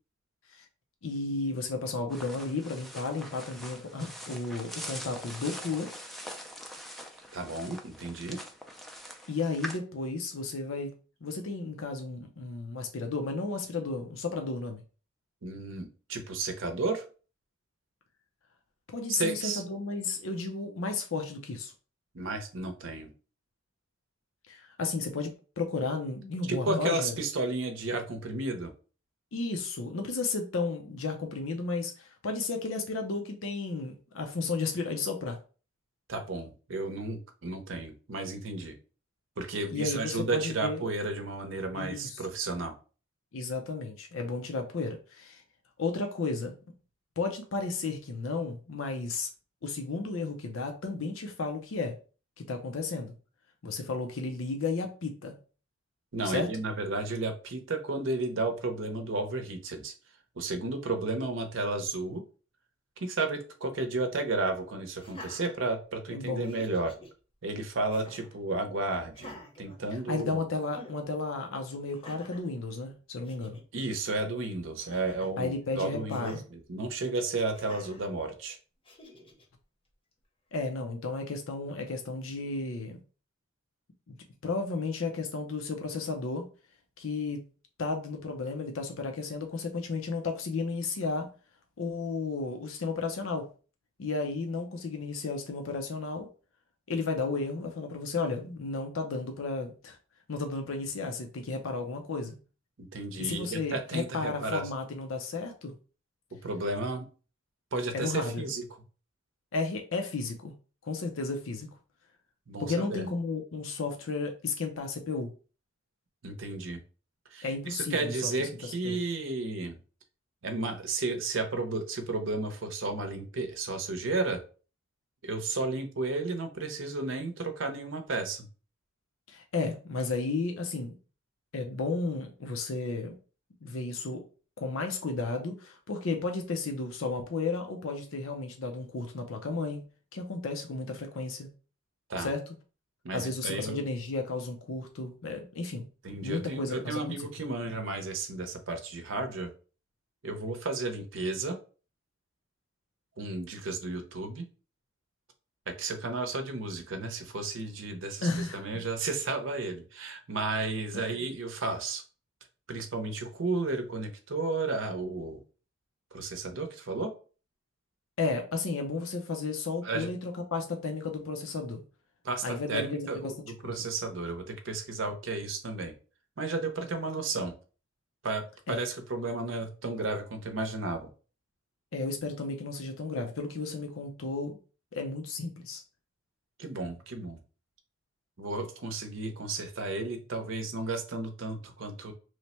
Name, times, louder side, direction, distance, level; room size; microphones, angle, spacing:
voice 1, 1.0-5.9 9.3-10.9 11.2-14.8 18.9-21.7 24.5-27.1 29.3-35.4 39.7-40.8 41.7-42.2 43.3-45.4 45.8-46.5 47.2-49.3 49.6-51.9 52.4-53.2 53.6-55.4 56.2-56.5 66.1-66.5 70.1-73.6 75.4-76.4 80.5-83.0 84.1-84.2 84.4-86.5 87.0-87.5 87.8-91.3 91.8-93.5 94.0-96.3 96.9-100.0 100.3-102.4 103.2-105.8 107.9-108.5 109.5-110.6 110.8-111.7 112.6-115.3 117.4-119.0 129.3-130.9 131.5-133.2 133.6-134.2 134.6-139.9 140.1-141.5 142.2-142.4 143.1-145.9 146.2-147.3 158.2-158.6 160.9-161.2 168.2-171.8 172.4-173.3 173.6-173.8 178.7-178.8 181.9-184.6 184.9-185.8, left 3 dB, 85° left, 0.6 m, -33 dB
sound 1, 2.1-9.8, equal, ahead, 0.4 m, -43 dB
voice 2, 7.3-8.4 15.4-17.0 19.1-19.6 22.1-23.1 26.5-28.7 36.1-38.8 39.4-42.8 56.1-59.9 60.4-62.2 63.0-66.9 67.4-70.4 73.7-78.6 102.8-104.6 106.4-107.1 107.7-108.6 112.5-113.0 116.2-116.8 117.3-119.8 120.4-124.4 125.2-128.5 142.1-142.3 143.0-143.8 146.0-149.5 150.2-151.6 153.2-154.5 155.7-162.0 162.7-165.4 166.1-167.1 169.8-170.1 172.2-173.3 173.6-175.9 176.4-177.5 178.2-181.1 186.6-187.4 188.4-192.1, right 3 dB, 65° right, 0.6 m, -33 dB
Laughter, 64.9-66.1 66.4-67.1 67.9-68.4 69.1-70.3 70.7-71.0 71.9-72.5 73.0-73.1 73.2-73.6 74.8-75.4 76.1-76.4 77.5-78.0 78.8-79.4, left 1 dB, 25° left, 0.7 m, -49 dB
3.2 x 2.1 x 4.1 m
head